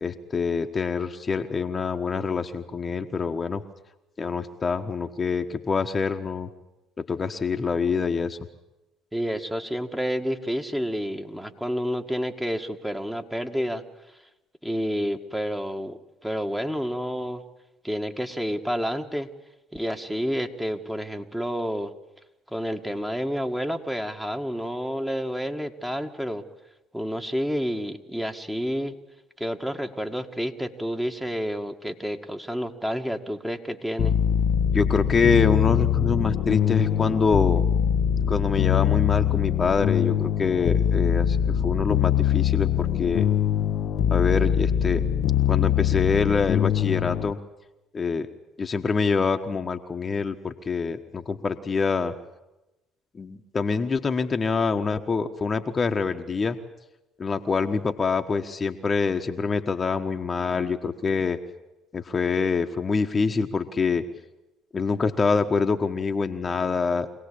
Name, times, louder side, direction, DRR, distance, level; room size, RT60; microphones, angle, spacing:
voice 1, 0.0-3.6 4.2-6.5 7.0-8.4 34.7-37.7 38.3-41.4 41.6-43.3 44.1-45.0 45.5-47.4 47.9-48.3 48.6-52.1 53.1-56.6 57.2-61.4 61.9-64.0 64.7-67.1, left 4 dB, 35° left, 5 dB, 1.3 m, -25 dB
voice 2, 9.1-13.8 14.6-17.4 17.8-19.3 19.7-21.9 22.5-26.4 26.9-29.0 29.4-34.2, equal, 5° right, 4 dB, 2.0 m, -29 dB
sound 1, 34.0-47.3, left 9 dB, 65° left, 0.8 m, -23 dB
25.0 x 17.5 x 8.6 m, 0.98 s
hypercardioid pair, 60°, 0 cm